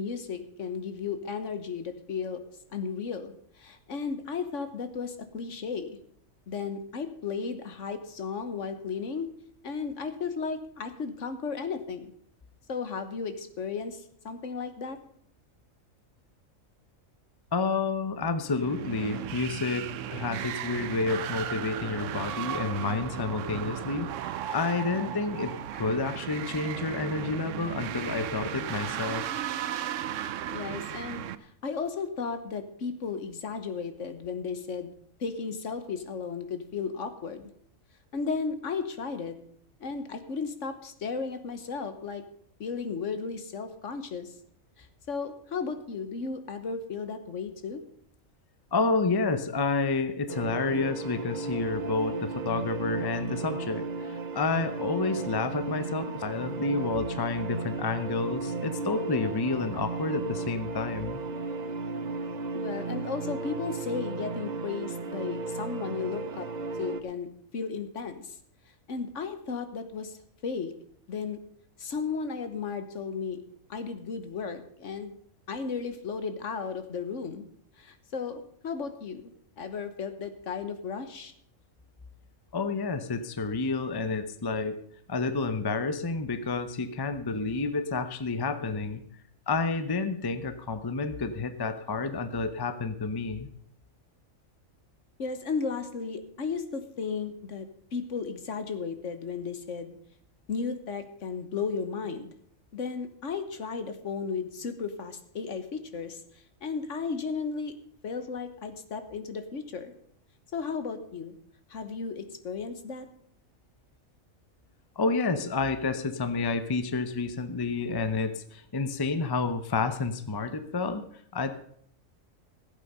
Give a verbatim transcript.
Music can give you energy that feels unreal. And I thought that was a cliche. Then I played a hype song while cleaning, and I felt like I could conquer anything. So, have you experienced something like that? Oh, absolutely. Music has this weird way of motivating your body and mind simultaneously. I didn't think it could actually change your energy level until I felt it myself. Yes, and I also thought that people exaggerated when they said taking selfies alone could feel awkward. And then I tried it, and I couldn't stop staring at myself, like feeling weirdly self conscious. So, how about you? Do you ever feel that way too? Oh, yes, I it's hilarious because you're both the photographer and the subject. I always laugh at myself silently while trying different angles. It's totally real and awkward at the same time. Well, and also people say getting praised by someone you look up to can feel intense. And I thought that was fake. Then someone I admired told me I did good work and I nearly floated out of the room. So, how about you? Ever felt that kind of rush? Oh, yes, it's surreal and it's like a little embarrassing because you can't believe it's actually happening. I didn't think a compliment could hit that hard until it happened to me. Yes, and lastly, I used to think that people exaggerated when they said new tech can blow your mind. Then I tried a phone with super fast A I features, and I genuinely felt like I'd step into the future. So, how about you? Have you experienced that? Oh, yes, I tested some A I features recently and it's insane how fast and smart it felt. I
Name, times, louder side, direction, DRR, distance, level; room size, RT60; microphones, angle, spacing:
voice 1, 0.0-2.4 2.7-6.0 6.5-9.3 9.6-12.1 12.7-15.0 30.5-34.9 35.2-37.5 38.1-39.4 39.8-42.2 42.6-44.3 44.8-47.8 62.5-66.5 66.8-68.4 68.9-70.2 70.4-70.7 71.1-71.4 71.8-73.4 73.7-75.1 75.5-77.5 77.8-81.3 95.2-99.9 100.5-102.3 102.7-107.8 108.0-109.9 110.5-111.3 111.7-113.1, left 5 dB, 65° left, 9 dB, 1.4 m, -34 dB
voice 2, 17.5-29.2 48.7-61.2 82.5-84.8 85.1-89.0 89.5-93.5 115.0-121.0 121.3-121.5, left 3 dB, 25° left, 10 dB, 0.6 m, -30 dB
sound 1, 18.5-31.4, right 11 dB, 70° right, 1.0 m, -35 dB
sound 2, 50.3-67.0, right 4 dB, 40° right, 0.7 m, -35 dB
15.0 x 8.3 x 5.5 m, 0.65 s
omnidirectional pair, 1.4 m